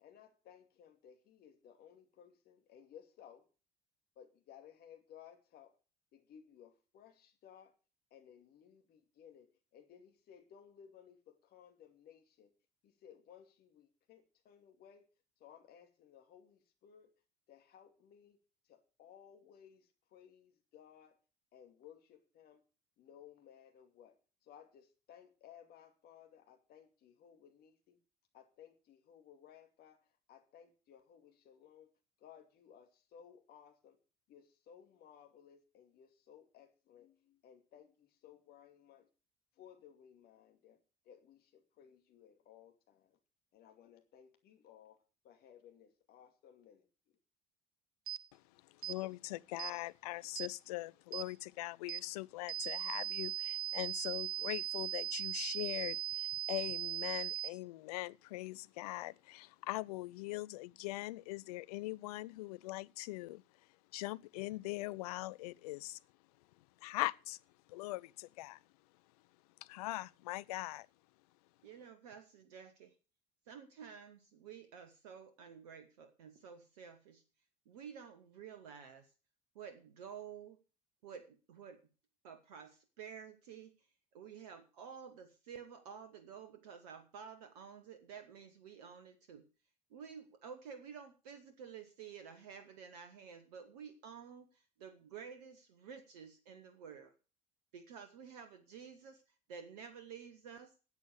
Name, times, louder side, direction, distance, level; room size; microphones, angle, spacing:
voice 1, 0.0-3.4 4.2-5.7 6.1-7.7 8.1-9.5 9.7-12.5 12.8-15.1 15.4-17.1 17.5-18.4 18.7-21.2 21.5-22.6 23.0-24.2 24.4-28.0 28.3-30.0 30.3-31.9 32.2-34.0 34.3-39.1 39.6-40.8 41.0-43.2 43.5-47.2, left 9 dB, 50° left, 2.5 m, -60 dB
sound 1, 48.1-48.2 48.8-49.0 49.6-49.8 50.4-50.5 51.1-51.3 51.9-52.0 52.5-57.5, right 12 dB, 45° right, 0.7 m, -39 dB
voice 2, 48.7-63.4 63.9-66.0 66.8-67.4 67.7-68.6 69.6-70.9, left 19 dB, 65° left, 0.6 m, -41 dB
voice 3, 71.6-72.9 73.5-77.2 77.7-79.1 79.5-80.6 81.0-81.8 82.2-83.9 84.1-89.5 89.9-97.1 97.7-99.2 99.5-100.7, right 7 dB, 65° right, 1.2 m, -51 dB
13.0 x 8.4 x 6.7 m
figure-of-eight pair, 60°, 21 cm